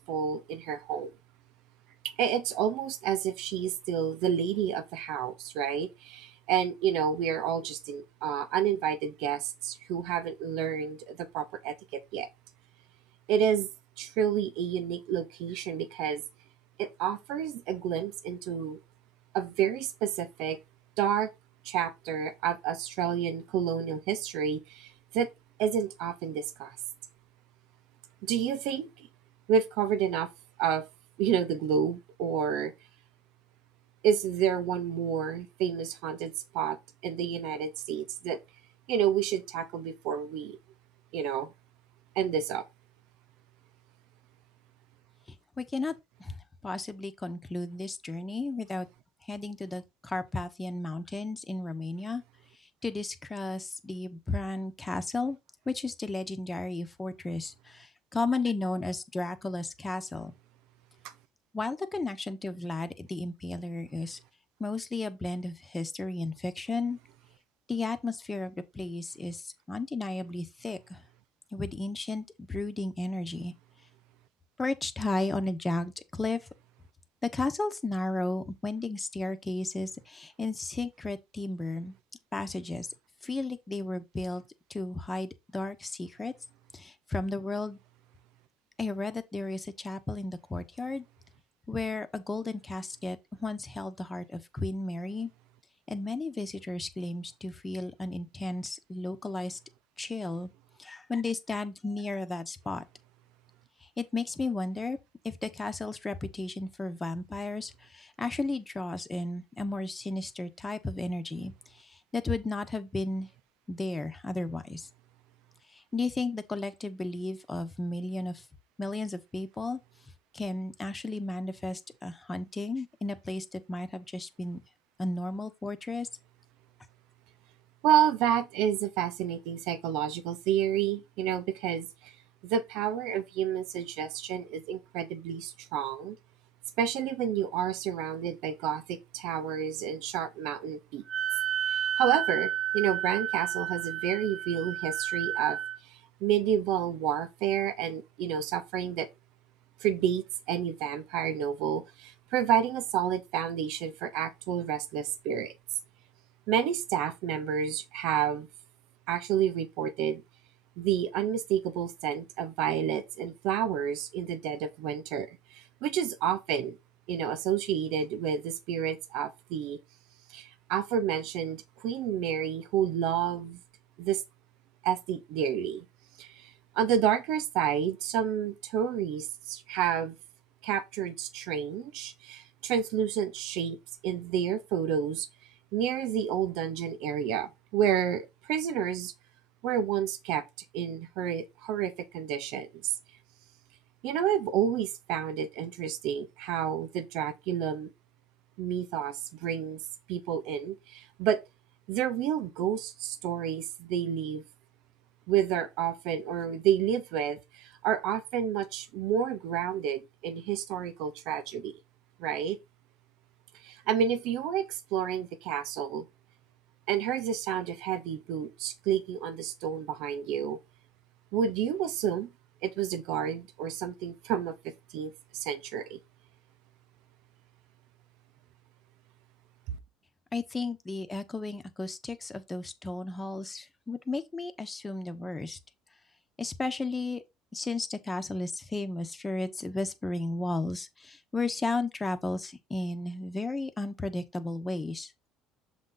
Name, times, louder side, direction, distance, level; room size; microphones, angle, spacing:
voice 1, 0.1-1.1 2.0-12.3 13.3-13.7 14.0-16.2 16.8-18.8 19.3-20.6 21.0-21.3 21.6-25.3 25.6-26.8 28.2-29.1 29.5-30.3 30.6-30.9 31.2-32.7 34.0-36.8 37.0-38.4 38.9-40.6 41.1-41.5 42.2-42.6 127.8-132.1 132.4-136.2 136.8-141.0 141.7-145.6 145.8-149.1 149.8-155.5 156.5-158.5 159.1-160.2 160.8-166.8 167.1-169.8 170.3-173.6 174.0-174.2 174.8-175.8 176.2-180.1 180.6-183.8 184.0-185.3 185.7-189.1 189.6-190.4 190.7-192.9 194.0-197.9 198.6-199.8 200.1-201.4 201.9-204.4 205.3-211.7 212.2-212.6 213.6-216.0 216.9-220.6 221.3-222.3 222.6-226.0, right 9 dB, 75° right, 0.9 m, -30 dB
voice 2, 45.3-45.9 46.2-46.4 46.6-48.9 49.3-52.2 52.8-55.4 55.7-60.3 61.5-64.2 64.6-67.0 67.7-71.0 71.5-73.5 74.6-76.4 77.2-81.9 82.3-82.9 83.2-84.4 84.7-86.3 86.7-87.8 88.8-91.0 91.7-95.3 95.9-99.6 100.0-100.5 100.8-102.8 104.0-105.0 105.2-113.3 113.7-114.9 115.7-118.4 118.8-119.8 120.3-124.6 125.0-126.1 230.3-235.6 236.4-237.2 237.5-245.1, left 2 dB, 15° left, 1.1 m, -34 dB
Wind instrument woodwind instrument, 141.1-145.8, right 11 dB, 30° right, 0.5 m, -31 dB
7.2 x 4.0 x 4.0 m
cardioid pair, 125°, 0 cm